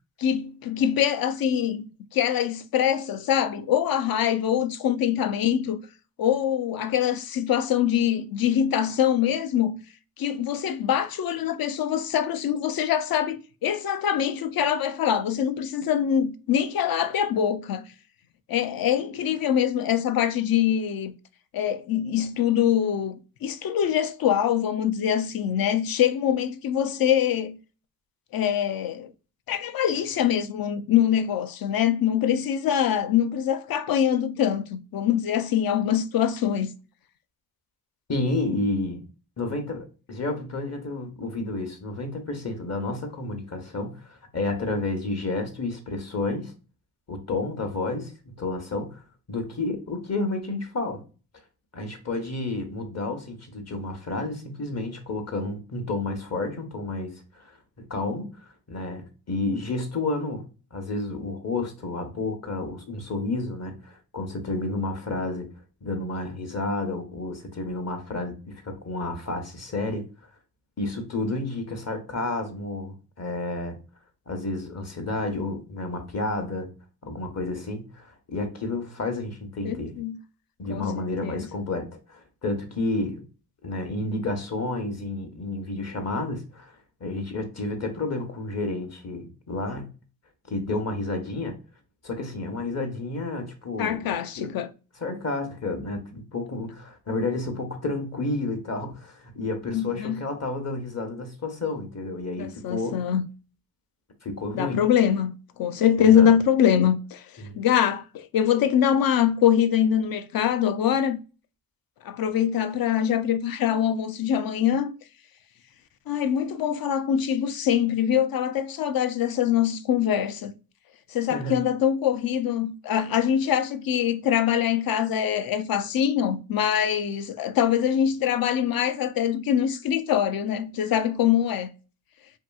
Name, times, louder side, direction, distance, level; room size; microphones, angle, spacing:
voice 1, 0.2-1.8 2.1-5.8 6.2-9.8 10.2-17.8 18.5-21.1 21.5-27.6 28.3-29.1 29.5-36.7 79.6-80.2 80.7-81.5 93.8-94.7 99.7-100.2 102.4-103.2 104.5-107.3 107.6-111.2 112.0-114.9 116.1-120.5 121.1-131.7, left 9 dB, 60° left, 0.5 m, -24 dB
voice 2, 38.1-39.0 39.4-46.5 47.1-49.0 49.3-51.0 51.7-60.4 60.7-65.5 65.8-70.1 70.8-73.8 74.3-76.7 77.0-79.9 80.6-83.3 83.6-89.9 90.5-91.6 92.0-94.5 95.0-103.0 104.2-104.8 106.0-106.3 107.4-107.6 121.3-121.6, left 2 dB, 40° left, 0.9 m, -31 dB
2.8 x 2.6 x 2.3 m
cardioid pair, 55°, 39 cm